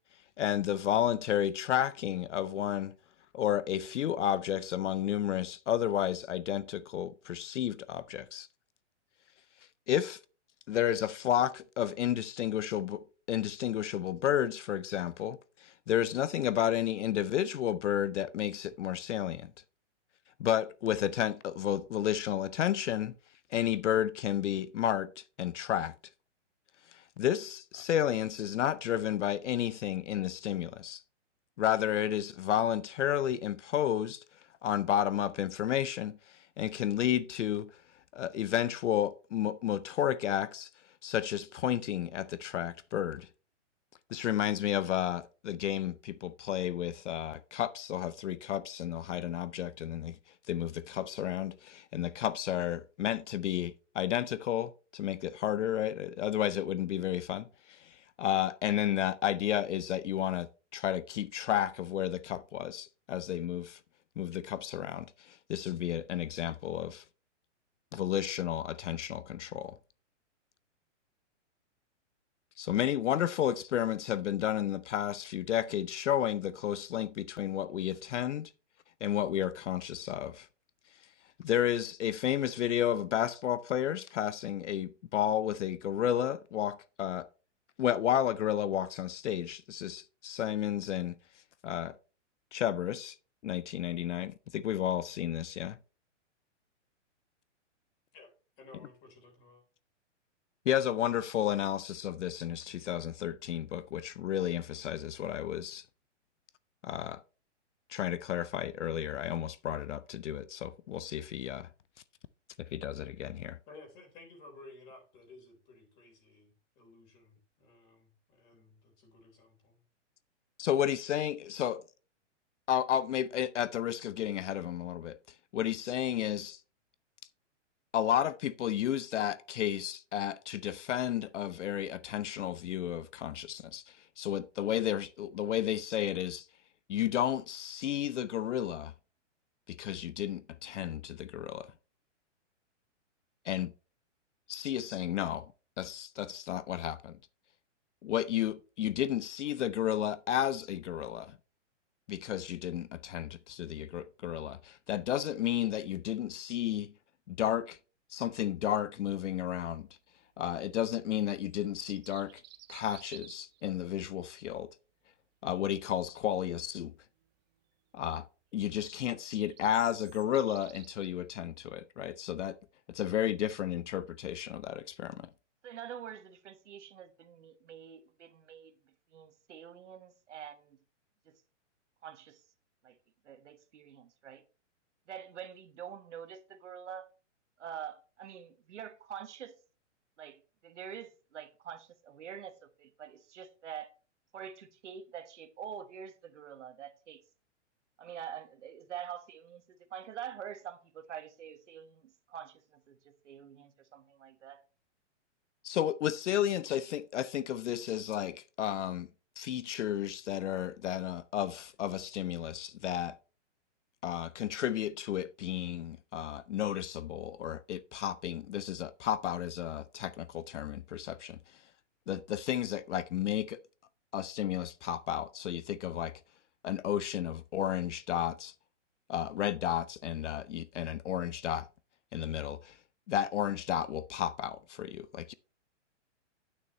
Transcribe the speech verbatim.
And the voluntary tracking of one or a few objects among numerous otherwise identical perceived objects. If there is a flock of indistinguishable, indistinguishable birds, for example, there is nothing about any individual bird that makes it more salient. But with atten- volitional attention, any bird can be marked and tracked. This salience is not driven by anything in the stimulus. Rather, it is voluntarily imposed on bottom-up information and can lead to uh, eventual mo- motoric acts such as pointing at the tracked bird. This reminds me of uh, the game people play with uh, cups. They'll have three cups and they'll hide an object and then they, they move the cups around. And the cups are meant to be identical to make it harder, right? Otherwise it wouldn't be very fun. Uh, and then the idea is that you want to try to keep track of where the cup was as they move move the cups around. This would be a, an example of volitional attentional control. So many wonderful experiments have been done in the past few decades showing the close link between what we attend and what we are conscious of. There is a famous video of a basketball players passing a ball with a gorilla walk uh, while a gorilla walks on stage. This is Simons and uh, Chabaris, nineteen ninety-nine. I think we've all seen this, yeah? Yeah, I know what you're talking about. He has a wonderful analysis of this in his two thousand thirteen book, which really emphasizes what I was uh, trying to clarify earlier. I almost brought it up to do it, so we'll see if he uh, if he does it again here. Oh, yeah, th- thank you for bringing it up. That is a pretty crazy illusion, um, and that's a good example. So what he's saying, so I'll, I'll maybe at the risk of getting ahead of him a little bit, what he's saying is a lot of people use that case at, to defend a very attentional view of consciousness. So what, the way they're the way they say it is, you don't see the gorilla because you didn't attend to the gorilla. And C is saying, no, that's that's not what happened. What you you didn't see the gorilla as a gorilla because you didn't attend to the gorilla. That doesn't mean that you didn't see dark something dark moving around. Uh, it doesn't mean that you didn't see dark patches in the visual field, uh, what he calls qualia soup. Uh, you just can't see it as a gorilla until you attend to it, right? So that it's a very different interpretation of that experiment. So in other words, the differentiation has been made been made between salience and just conscious, like the, the experience, right? That when we don't notice the gorilla, uh, I mean, we are conscious, like there is like conscious awareness of it, but it's just that for it to take that shape, oh, there's the gorilla, that takes, I mean, I, is that how salience is defined? Because I've heard some people try to say salience, consciousness is just salience or something like that. So with salience, I think I think of this as like um, features that are that uh, of of a stimulus that uh, contribute to it being uh, noticeable or it popping. This is a pop out as a technical term in perception. The the things that like make a stimulus pop out. So you think of like an ocean of orange dots, uh, red dots, and uh, you, and an orange dot in the middle. That orange dot will pop out for you, like.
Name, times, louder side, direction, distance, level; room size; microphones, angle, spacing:
voice 1, 0.4-2.9 3.3-8.5 9.9-10.2 10.7-19.5 20.4-23.1 23.5-25.9 26.9-31.0 31.6-34.2 34.6-37.8 38.1-40.7 41.0-43.3 44.1-50.2 50.5-63.8 64.2-67.0 67.9-69.8 72.6-78.5 79.0-80.5 81.4-87.3 87.8-91.1 91.6-91.9 92.5-93.2 93.4-95.8 100.7-105.8 106.8-107.2 107.9-111.7 112.6-113.6 120.6-121.8 122.7-125.2 125.5-126.6 127.9-136.5 136.9-138.9 139.7-141.7 143.4-143.7 144.5-145.5 145.8-147.2 148.0-151.4 152.1-156.9 157.3-157.8 158.1-159.9 160.4-162.4 162.7-164.7 165.4-166.9 167.9-168.3 168.5-172.6 172.9-175.3 205.6-209.1 209.4-213.2 214.0-221.4 222.1-223.6 224.1-226.1 226.6-228.5 229.1-231.7 232.1-232.8 233.1-235.3, left 11 dB, 70° left, 0.6 m, -32 dB
voice 2, 98.6-99.6 113.7-119.8, left 3 dB, 30° left, 3.7 m, -55 dB
sound 1, 161.6-163.6 169.0-171.1, right 13 dB, 35° right, 0.8 m, -53 dB
voice 3, 175.6-178.7 179.1-180.8 181.3-181.4 182.0-182.4 182.8-183.0 183.2-184.4 185.1-187.1 187.6-189.5 190.2-193.9 194.3-197.2 198.0-204.6, right 9 dB, 70° right, 1.4 m, -46 dB
9.3 x 9.2 x 3.0 m
hypercardioid pair, 150°, 37 cm